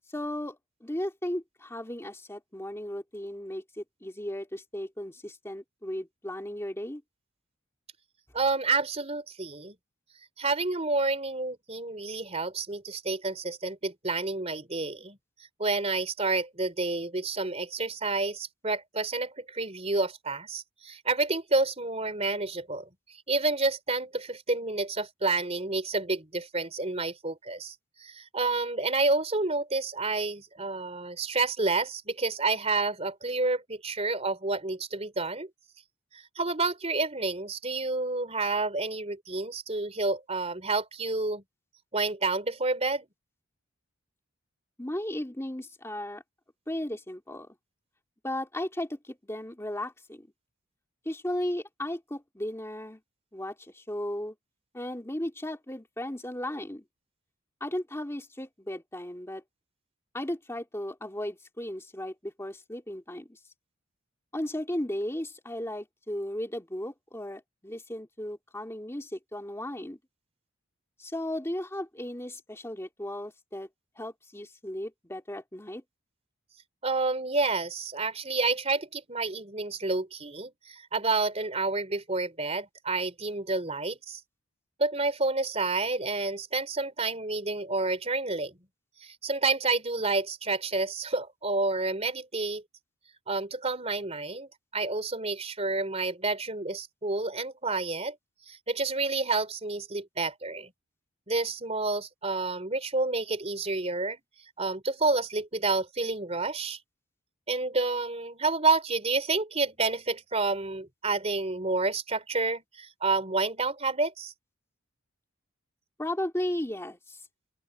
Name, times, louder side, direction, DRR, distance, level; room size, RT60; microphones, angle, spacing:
voice 1, 0.1-7.0 44.8-46.2 46.7-47.6 48.2-50.3 51.0-53.0 53.3-54.4 54.7-56.8 57.6-59.4 60.1-63.4 64.3-70.0 71.0-73.7 74.0-75.8 116.0-117.2, left 1 dB, 15° left, 2.5 m, -35 dB
voice 2, 8.3-9.8 10.4-15.2 15.6-22.9 23.3-35.5 36.1-41.4 41.9-43.0 76.8-84.2 84.8-88.6 89.0-92.6 93.3-98.2 98.5-100.7 101.3-104.2 104.6-106.8 107.5-114.3, right 3 dB, 30° right, 3.9 m, -29 dB
open air
head